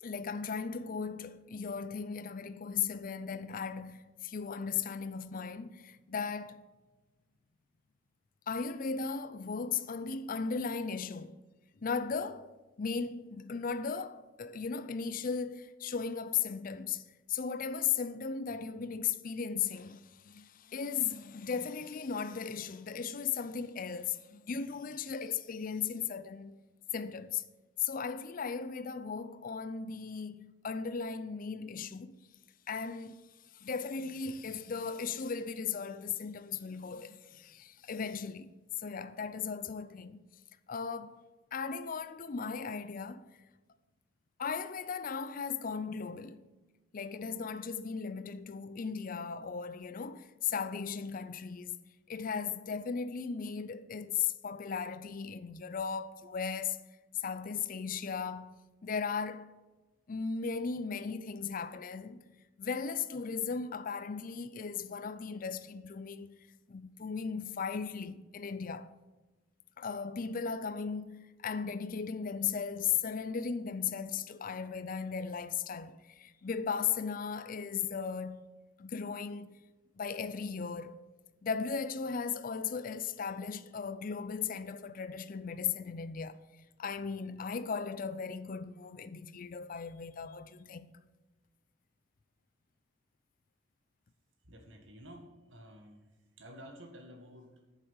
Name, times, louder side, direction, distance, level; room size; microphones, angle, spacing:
voice 1, 0.0-6.6 8.5-11.4 11.8-26.6 26.9-27.4 27.8-32.2 32.7-33.2 33.5-38.5 38.8-40.2 40.7-41.2 41.5-43.3 44.4-46.4 46.9-51.8 52.1-56.8 57.1-59.5 60.1-62.2 62.6-68.9 69.8-78.5 78.8-79.5 80.0-81.0 81.4-86.4 86.8-90.9, left 6 dB, 45° left, 0.5 m, -37 dB
voice 2, 94.4-96.0 96.4-97.7, equal, 85° right, 1.8 m, -51 dB
8.7 x 7.4 x 6.4 m
head